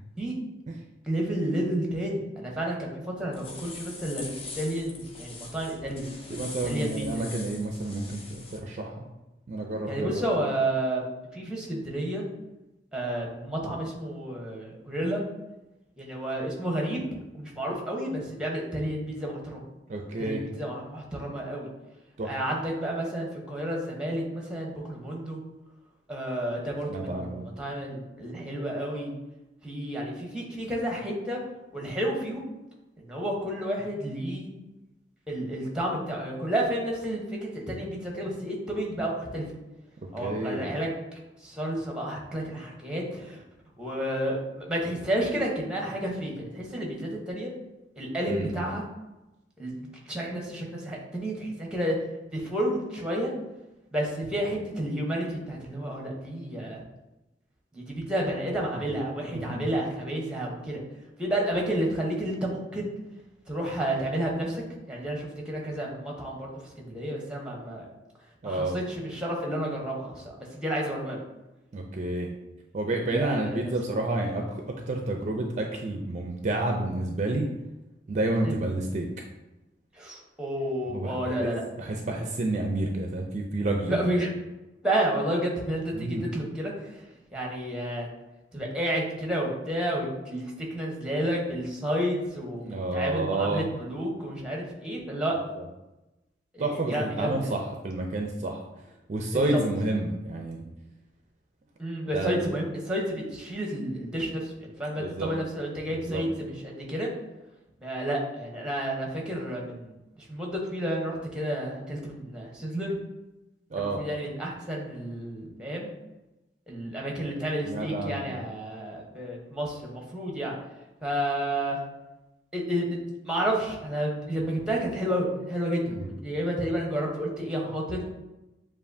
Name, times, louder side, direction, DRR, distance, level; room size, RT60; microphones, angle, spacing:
voice 1, 1.1-2.9 3.2-6.1 6.6-7.2 9.9-11.0 11.3-12.2 12.9-15.2 16.0-17.0 17.3-19.6 20.2-21.7 22.2-25.4 26.1-29.1 29.6-31.4 31.7-32.5 33.0-34.5 35.3-39.4 40.1-40.9 41.4-43.4 43.8-47.5 48.0-48.8 49.6-51.9 52.3-53.3 53.9-56.8 57.7-60.8 61.2-62.9 63.5-67.8 68.4-71.2 73.0-73.7 78.4-78.6 79.9-81.6 83.9-84.3 84.8-87.0 87.3-88.1 88.5-95.3 96.5-97.5 99.3-99.4 101.8-107.1 107.8-112.9 113.7-115.9 116.7-120.6 121.0-121.8 122.5-122.9 123.2-125.8 126.2-128.0, right 1 dB, 5° right, -1 dB, 0.9 m, -31 dB
sound 1, 3.3-8.6, left 3 dB, 35° left, 0.6 m, -42 dB
voice 2, 6.3-9.0 9.5-10.2 19.9-20.4 22.2-22.4 26.9-27.5 40.2-40.7 48.3-48.7 58.7-58.8 59.3-59.7 68.4-68.8 71.7-72.3 72.7-77.5 78.1-79.1 80.9-84.0 85.9-86.3 92.6-93.6 95.6-95.7 96.6-98.6 99.1-100.6 102.1-102.6 105.0-105.3 105.9-106.2 113.7-114.0 117.6-118.3 125.9-126.0, right 2 dB, 40° right, 2 dB, 0.4 m, -30 dB
7.1 x 2.5 x 2.6 m, 0.99 s
head